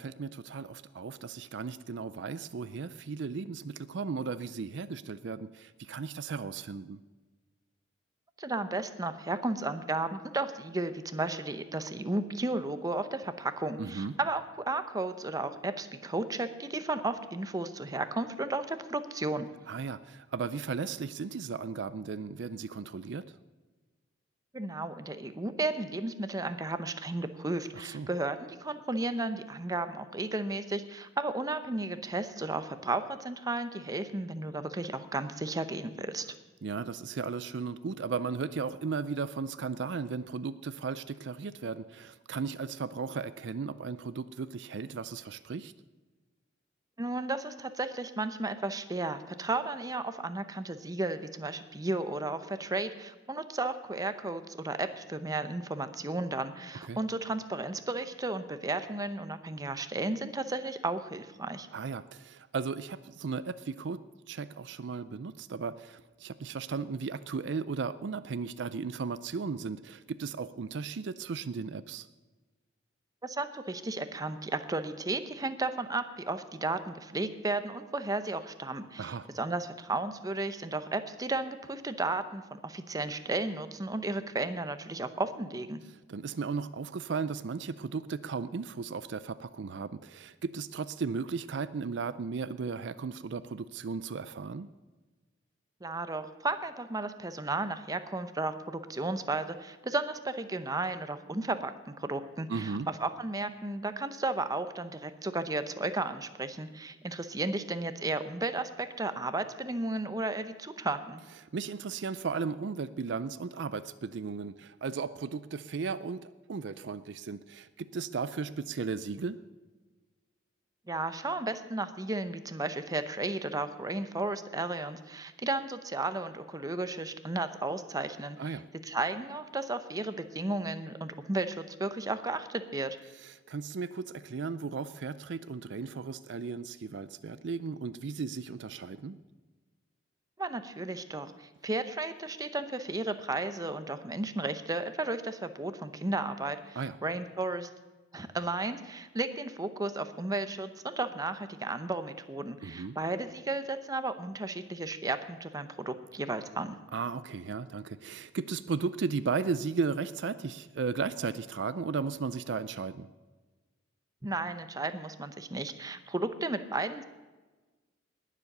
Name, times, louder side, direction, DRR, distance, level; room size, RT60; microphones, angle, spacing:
voice 1, 0.0-7.0 13.8-14.1 19.7-23.3 27.7-28.1 36.6-45.7 56.9-57.0 61.7-64.0 64.3-72.1 79.0-79.3 86.1-94.7 102.5-102.9 111.5-119.4 128.4-128.7 133.2-139.2 146.8-147.0 152.6-153.0 156.9-163.1, right 5 dB, 65° right, 15 dB, 0.4 m, -35 dB
voice 2, 8.4-19.5 24.5-36.3 47.0-61.7 73.2-85.8 95.8-101.7 102.0-111.2 120.9-133.0 140.4-147.7 148.1-156.8 164.2-167.0, right 2 dB, 20° right, 10 dB, 0.7 m, -34 dB
20.0 x 7.5 x 6.6 m, 1.3 s
head